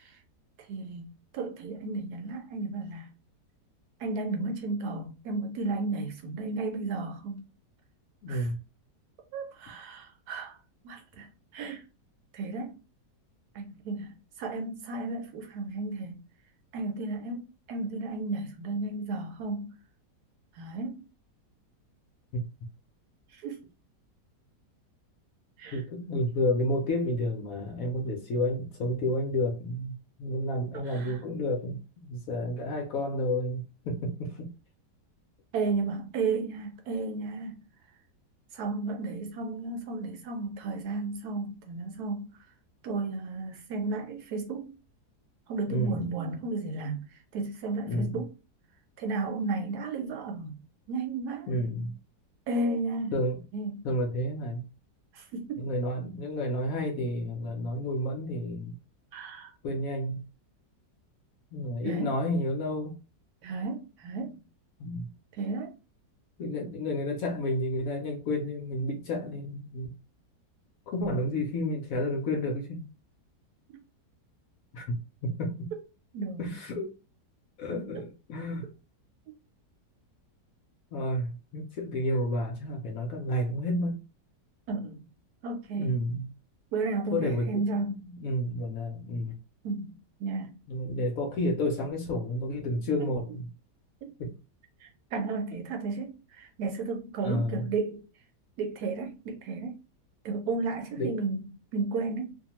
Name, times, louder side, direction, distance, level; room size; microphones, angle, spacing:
voice 1, 0.7-1.1 1.3-3.1 4.0-7.5 8.3-8.5 9.3-10.6 10.8-11.3 11.5-11.8 12.3-12.8 13.5-14.1 14.4-16.2 16.7-17.4 17.7-19.8 20.6-21.0 23.3-23.6 25.6-25.8 30.9-31.2 35.5-37.6 38.5-42.4 42.8-44.8 45.5-47.0 47.3-48.3 49.0-50.6 50.9-51.5 52.5-53.2 53.5-53.9 55.1-55.7 59.1-59.5 61.8-62.1 63.4-64.4 65.4-65.7 76.1-76.5 84.7-85.0 85.4-86.0 86.7-88.0 89.6-90.5 93.0-93.4 94.0-94.1 94.8-98.0 98.6-99.8 100.2-102.3, right 3 dB, 70° right, 1.0 m, -33 dB
voice 2, 8.2-8.6 22.3-22.5 25.7-34.5 45.7-46.1 47.9-48.2 51.5-51.9 53.1-53.4 53.8-54.6 55.6-58.8 59.6-60.2 61.5-63.0 64.8-65.1 66.4-69.9 70.9-72.9 74.7-75.7 76.4-76.9 77.6-78.7 80.9-84.0 85.7-86.3 87.1-89.4 90.7-93.5 94.2-94.3 97.2-97.7 101.0-101.2, left 1 dB, 65° left, 0.9 m, -31 dB
2.7 x 2.2 x 2.9 m
omnidirectional pair, 1.9 m